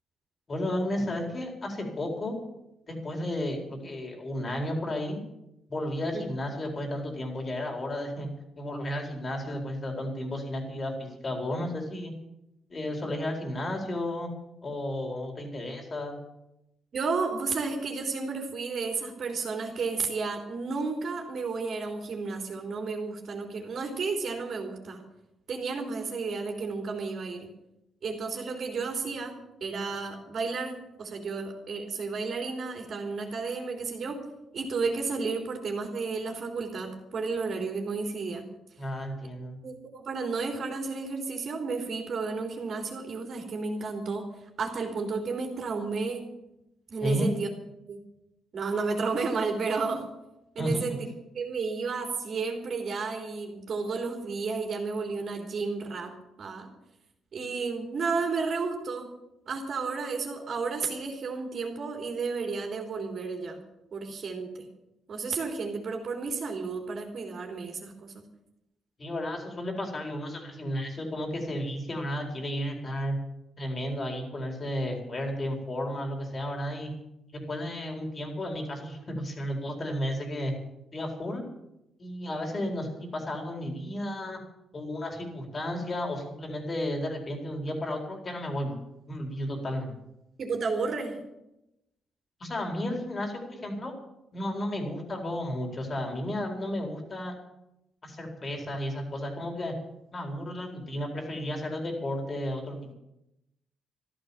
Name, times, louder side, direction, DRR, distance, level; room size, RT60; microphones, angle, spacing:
voice 1, 0.5-2.4 2.9-5.2 5.7-8.3 8.6-12.1 12.7-14.3 14.6-16.2 38.8-39.6 47.0-47.3 50.6-50.8 69.0-73.2 73.6-76.9 77.3-80.5 80.9-81.4 82.0-84.4 84.7-88.8 89.1-89.9 92.4-93.9 94.3-97.4 98.0-99.7 100.1-102.9, left 1 dB, 35° left, 2 dB, 4.4 m, -33 dB
voice 2, 16.9-25.0 25.5-27.5 28.0-34.2 34.5-38.5 39.6-46.3 46.9-47.5 47.9-48.0 48.5-50.0 50.6-51.1 51.3-56.7 57.3-59.1 59.5-63.6 63.9-64.7 65.1-68.3 90.4-91.2, right 4 dB, 50° right, 2 dB, 3.5 m, -32 dB
14.0 x 12.5 x 7.3 m, 0.88 s
cardioid pair, 90°, 0 cm